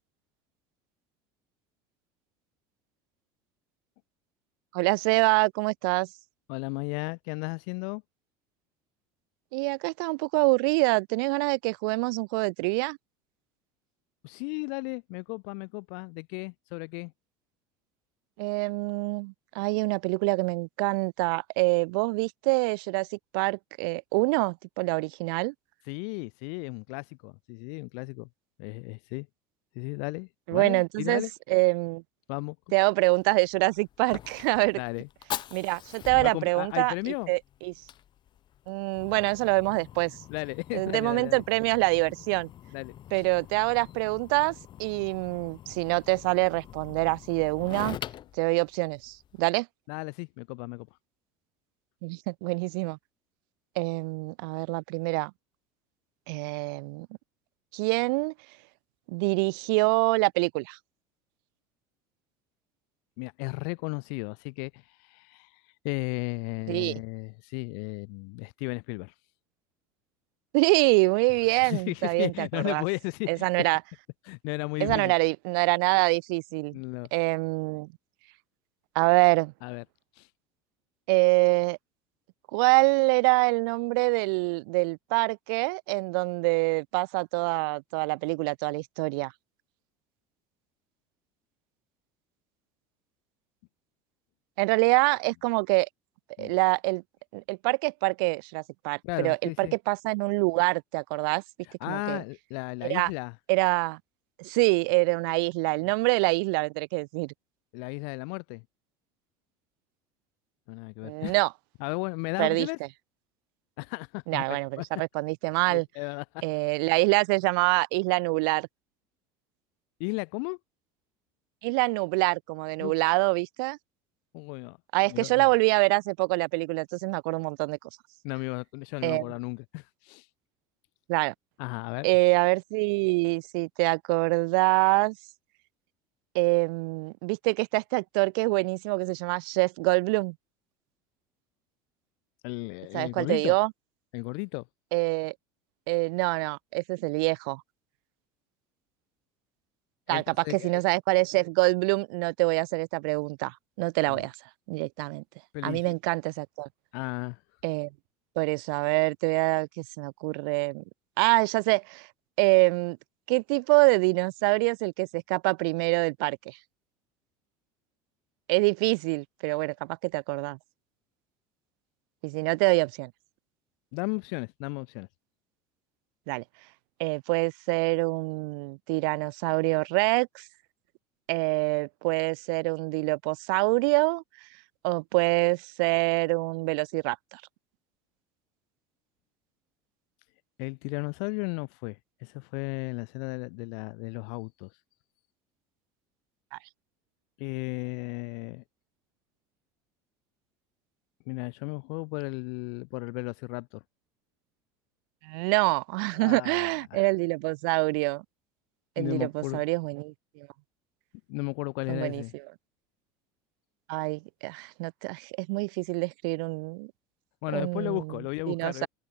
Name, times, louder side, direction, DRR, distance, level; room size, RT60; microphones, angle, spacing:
voice 1, 4.7-6.1 9.5-13.0 18.4-23.1 23.3-25.5 30.5-31.2 31.5-32.0 32.7-34.8 35.5-37.7 38.7-40.1 40.7-42.5 43.1-44.5 44.8-48.0 48.4-49.7 52.0-53.0 53.8-55.3 56.3-57.1 57.7-58.3 59.1-60.8 66.7-67.0 70.5-72.8 73.3-73.8 74.8-76.8 77.1-77.9 78.9-79.5 81.1-81.8 82.5-89.3 94.6-95.9 96.4-97.0 97.3-101.4 101.9-102.2 102.9-103.1 103.5-104.0 104.4-107.3 111.0-111.5 112.4-112.7 114.3-115.9 116.4-118.7 121.6-123.8 124.9-127.8 129.0-129.3 131.1-131.3 132.0-135.2 136.3-140.3 142.9-143.7 144.9-145.3 145.9-147.6 150.1-154.3 154.7-155.2 155.6-156.7 157.6-157.9 158.4-160.8 161.2-162.1 162.4-163.0 163.3-166.6 168.5-170.6 172.2-173.1 176.3-176.4 177.0-180.4 181.3-184.2 184.8-187.4 196.5-196.6 205.2-208.2 209.0-210.5 211.9-212.2 213.9-216.9 217.5-218.1 218.5-218.9, right 28 dB, 80° right, 0.8 m, -25 dB
voice 2, 6.5-8.0 14.2-17.1 25.9-28.3 28.6-29.3 29.8-31.3 32.3-32.6 34.8-35.1 36.2-37.3 40.3-41.4 42.7-43.3 49.9-50.9 63.2-69.1 71.6-73.5 74.3-75.1 76.7-77.1 79.6-79.8 80.1-80.3 96.4-96.5 99.0-99.7 101.6-103.3 105.8-105.9 107.7-108.6 110.7-111.4 111.8-112.8 113.8-114.9 115.7-116.4 120.0-120.6 122.8-122.9 124.3-124.8 125.1-125.5 128.2-130.3 131.6-132.1 142.4-143.6 144.1-144.6 150.1-150.8 154.1-154.2 155.5-155.9 156.9-157.4 173.9-175.1 190.6-194.7 197.4-198.6 201.3-203.8 206.1-207.0 209.0-209.6 211.3-212.3 217.4-218.9, left 40 dB or more, 75° left, 2.3 m, -35 dB
Fire, 33.2-49.4, left 11 dB, 40° left, 1.4 m, -44 dB
open air
supercardioid pair, 115°, 11 cm